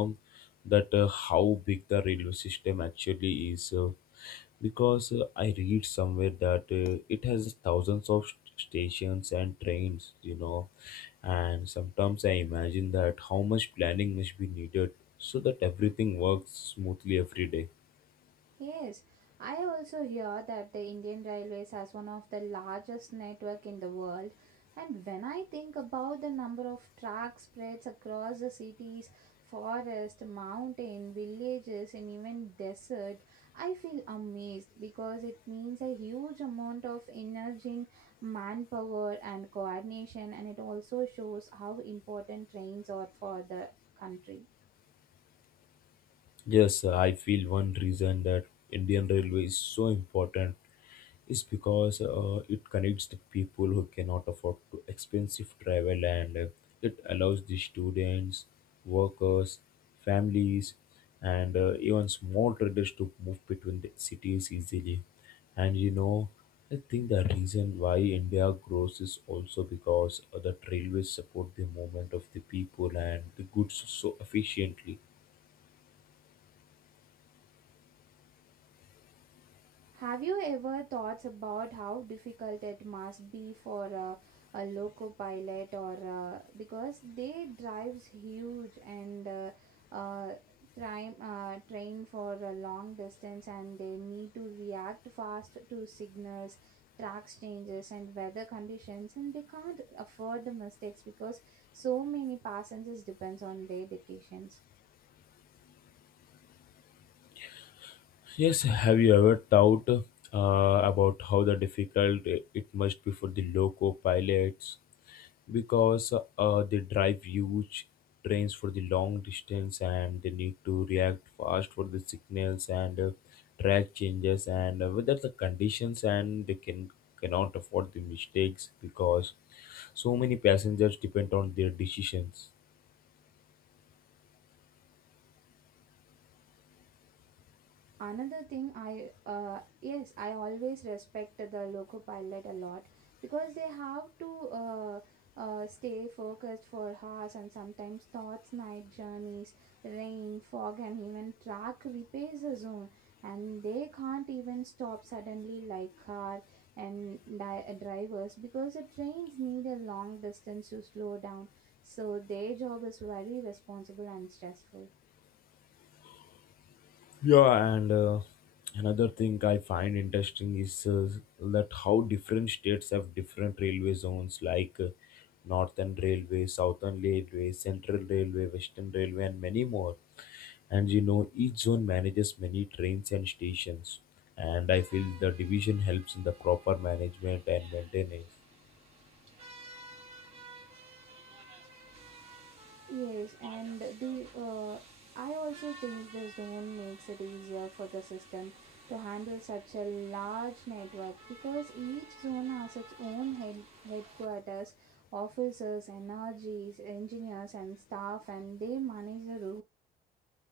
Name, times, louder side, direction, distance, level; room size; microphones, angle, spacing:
voice 1, 0.0-3.9 4.2-8.3 8.7-14.9 15.2-17.6 46.5-48.4 48.7-50.5 50.9-53.1 53.3-54.8 55.1-56.5 56.8-58.4 58.9-59.6 60.1-60.7 61.2-63.3 63.6-65.0 65.6-66.3 66.7-72.2 72.5-74.9 107.4-108.0 108.3-110.0 110.3-114.7 115.1-117.8 118.2-123.1 123.6-126.9 127.2-128.7 129.0-132.5 166.0-166.2 167.2-168.2 168.7-174.9 175.4-184.0 184.4-188.2, left 10 dB, 60° left, 0.6 m, -30 dB
voice 2, 18.6-43.7 44.0-44.5 79.9-90.4 90.7-104.6 138.0-145.1 145.4-164.9 192.9-194.8 195.1-209.6, right 7 dB, 60° right, 0.8 m, -39 dB
washington steettrumpet, 184.7-204.2, right 2 dB, 40° right, 1.5 m, -54 dB
3.7 x 3.5 x 3.5 m
cardioid pair, 110°, 17 cm